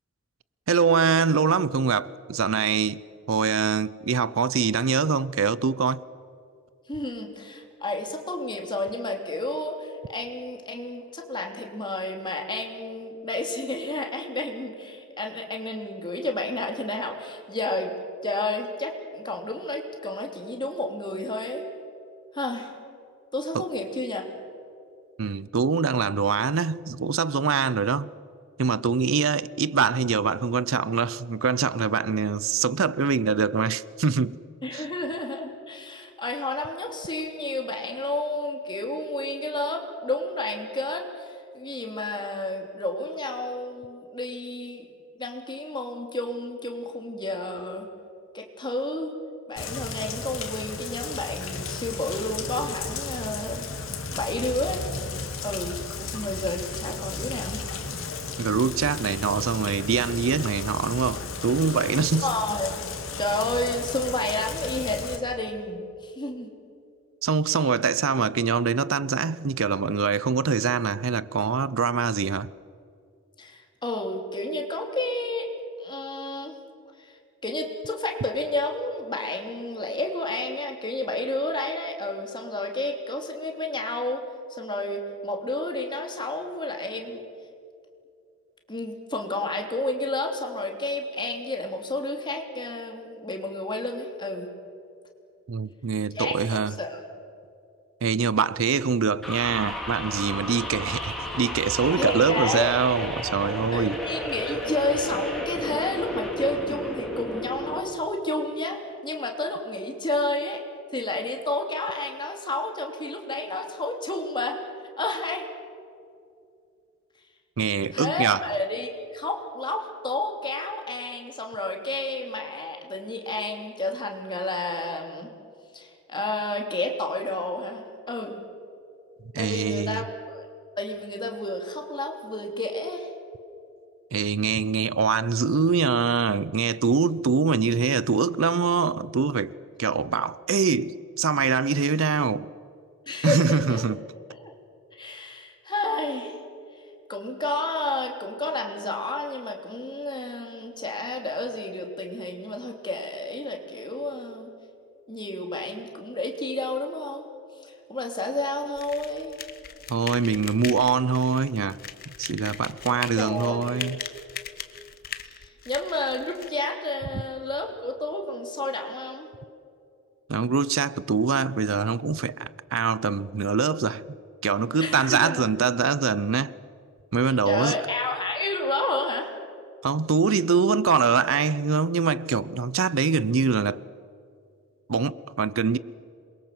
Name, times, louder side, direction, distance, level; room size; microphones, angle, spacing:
voice 1, 0.7-3.0 3.3-6.0 23.5-23.6 25.2-28.1 28.6-34.4 34.7-34.8 58.4-62.3 67.2-72.5 95.5-96.7 98.0-104.0 117.6-118.4 129.3-130.0 134.1-139.5 139.8-142.5 143.2-144.0 159.9-161.8 162.1-164.0 170.3-174.0 174.4-176.5 177.1-177.7 179.8-183.8 184.9-185.8, right 5 dB, 75° right, 0.6 m, -24 dB
voice 2, 6.9-17.9 18.2-21.6 22.3-22.7 23.3-24.3 34.6-44.9 45.2-47.9 48.3-49.1 49.5-53.6 54.1-54.9 55.4-55.8 56.0-57.7 62.2-62.8 63.2-66.5 67.5-67.6 73.4-75.5 75.8-76.6 77.0-77.2 77.4-84.2 84.5-87.2 88.7-94.5 96.1-97.0 102.0-102.7 103.0-103.1 103.7-108.8 109.0-110.6 110.9-114.6 115.0-115.5 117.9-125.3 125.7-128.4 129.4-130.5 130.8-133.1 143.1-143.8 144.3-144.5 144.9-146.4 147.1-154.5 155.1-157.3 157.6-159.3 162.9-163.8 165.3-169.3 174.8-175.4 177.4-179.3, left 2 dB, 20° left, 3.2 m, -30 dB
Rain, 49.6-65.2, left 4 dB, 75° left, 2.6 m, -34 dB
sound 1, 99.2-107.8, equal, ahead, 4.9 m, -33 dB
sound 2, 158.8-166.5, left 9 dB, 45° left, 1.1 m, -39 dB
27.5 x 23.0 x 7.7 m
head